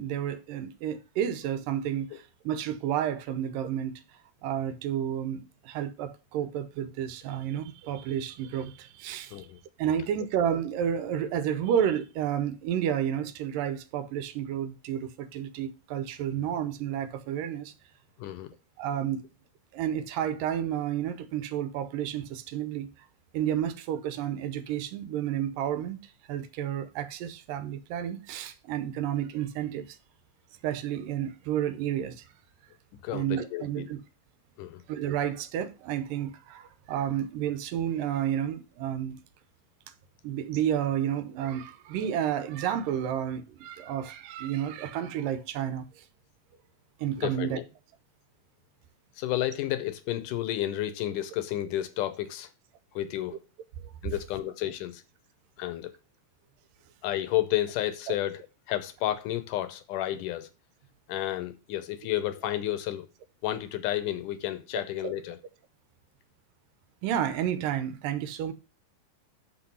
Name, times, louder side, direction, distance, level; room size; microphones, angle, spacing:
voice 1, 0.0-4.0 4.4-9.5 9.8-17.7 18.8-19.2 19.7-22.9 23.3-30.0 30.6-32.3 33.1-34.0 34.9-39.2 40.2-46.0 47.0-47.6 53.8-53.9 58.1-58.2 65.0-65.1 67.0-68.5, right 10 dB, 80° right, 2.4 m, -31 dB
voice 2, 18.2-18.5 33.0-33.8 34.6-34.8 47.2-47.6 49.2-52.5 53.0-53.4 54.0-55.0 55.6-55.9 57.0-58.4 58.7-60.5 61.1-63.1 63.4-65.4, left 13 dB, 75° left, 2.1 m, -31 dB
6.3 x 6.0 x 5.5 m
omnidirectional pair, 4.0 m